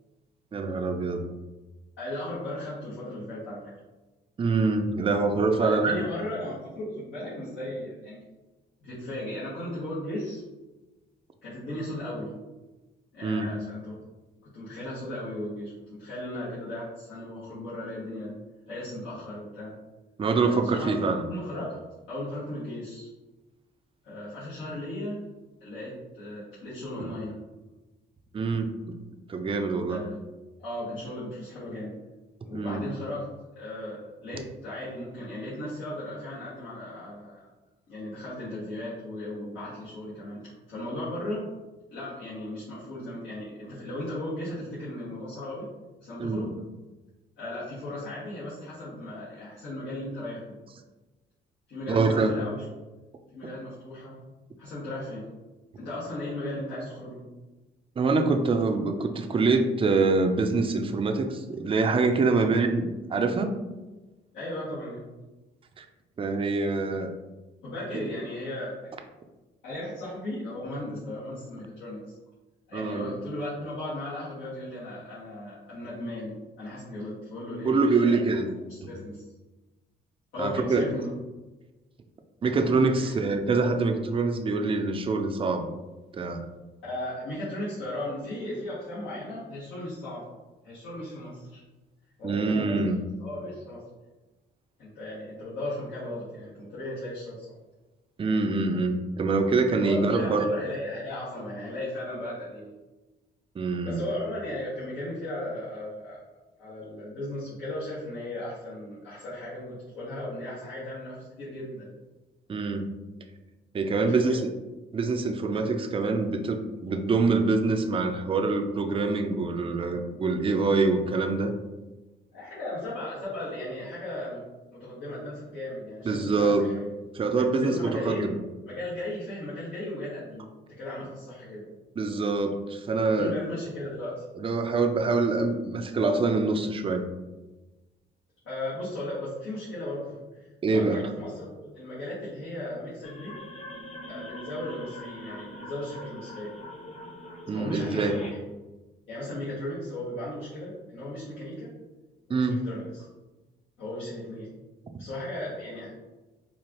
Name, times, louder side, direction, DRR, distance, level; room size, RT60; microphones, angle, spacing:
voice 1, 0.5-1.2 4.4-6.0 13.2-13.5 20.2-21.2 28.3-28.7 29.3-30.0 32.5-32.8 46.2-46.5 51.9-52.3 58.0-63.5 65.8-65.9 66.2-67.1 67.9-68.1 72.7-73.2 77.6-78.5 78.8-78.9 80.4-80.9 82.4-85.7 86.1-86.4 92.2-93.0 98.2-100.4 103.6-104.0 112.5-112.9 113.7-114.5 114.9-121.5 126.1-126.6 127.1-128.3 132.0-133.3 134.4-137.1 140.6-141.0 147.5-148.1 152.3-152.6, right 3 dB, 25° right, 5 dB, 0.4 m, -25 dB
voice 2, 2.0-3.6 5.6-8.2 8.8-10.4 11.4-12.3 13.1-13.9 14.5-18.4 18.7-19.7 20.4-20.9 21.2-21.8 22.1-23.1 24.0-25.2 25.6-27.4 29.9-30.2 30.6-32.0 32.4-33.3 33.5-37.4 37.9-41.5 41.9-45.7 46.0-46.5 47.4-50.6 51.7-52.6 53.3-54.2 54.6-55.3 55.7-57.3 62.3-62.5 64.3-65.1 67.6-68.9 69.6-72.2 72.7-78.3 78.7-79.2 80.3-81.1 82.9-83.1 86.8-90.3 90.6-91.6 92.2-92.8 93.2-93.8 94.8-97.4 99.8-102.7 103.8-106.2 106.6-111.9 113.9-114.4 122.3-124.4 124.7-126.8 127.5-128.3 128.6-131.6 133.2-134.2 138.4-143.3 144.1-146.6 147.5-148.4 149.1-151.7 152.3-153.1 153.8-154.5 155.0-156.0, left 1 dB, 75° left, -11 dB, 1.5 m, -36 dB
sound 1, 143.0-148.3, left 1 dB, 35° left, 0.8 m, -43 dB
4.6 x 2.4 x 2.9 m, 1.1 s
cardioid pair, 90°, 20 cm